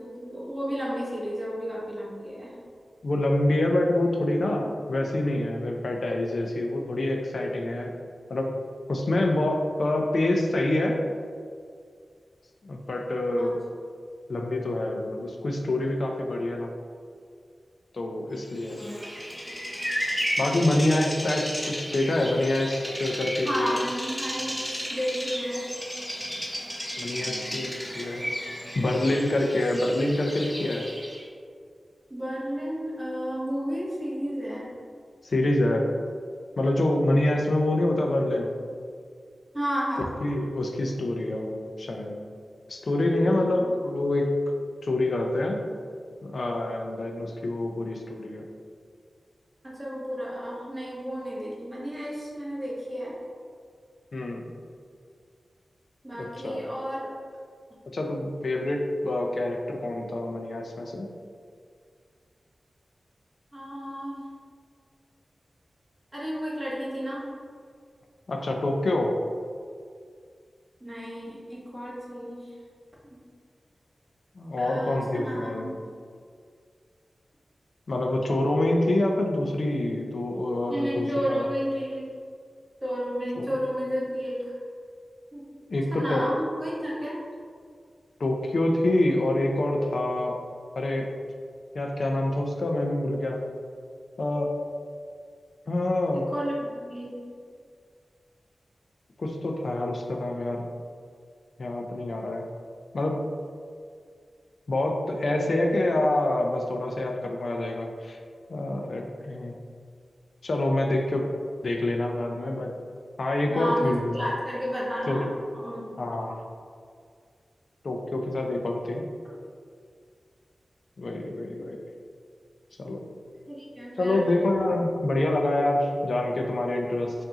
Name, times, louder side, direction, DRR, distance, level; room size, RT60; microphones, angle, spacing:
voice 1, 0.0-2.5 13.4-13.6 23.4-24.6 24.9-25.7 27.0-27.7 32.1-34.7 39.5-40.0 43.3-43.6 49.6-53.2 56.0-57.1 63.5-64.2 66.1-67.2 70.8-72.5 73.0-73.2 74.6-75.8 80.7-82.0 82.8-84.6 85.3-85.4 85.9-87.2 96.3-97.2 113.5-115.3 115.5-116.0 123.5-124.2, equal, 10° right, -7 dB, 1.2 m, -32 dB
voice 2, 3.0-7.9 8.3-8.5 8.9-11.0 12.6-13.6 14.3-16.7 17.9-18.8 20.4-23.9 27.0-28.3 28.8-30.8 35.2-35.9 36.6-38.5 40.2-42.1 42.7-44.3 44.8-45.6 46.2-48.4 54.1-54.5 56.2-56.6 57.9-61.1 68.3-69.1 74.4-75.7 77.9-81.5 83.4-83.5 85.7-86.3 88.2-90.4 90.8-91.1 91.7-93.4 94.2-94.5 95.7-96.3 99.2-100.6 101.6-102.4 102.9-103.2 104.7-108.2 108.5-109.6 110.4-111.3 111.6-112.8 113.2-114.3 115.1-115.3 116.0-116.4 117.8-119.0 121.0-121.8 122.8-123.0 124.0-127.1, left 1 dB, 65° left, 2 dB, 0.4 m, -26 dB
Bird vocalization bird call bird song, 18.6-31.2, equal, 5° left, 0.8 m, -34 dB
4.7 x 2.6 x 2.8 m, 2.1 s
wide cardioid pair, 70°, 0 cm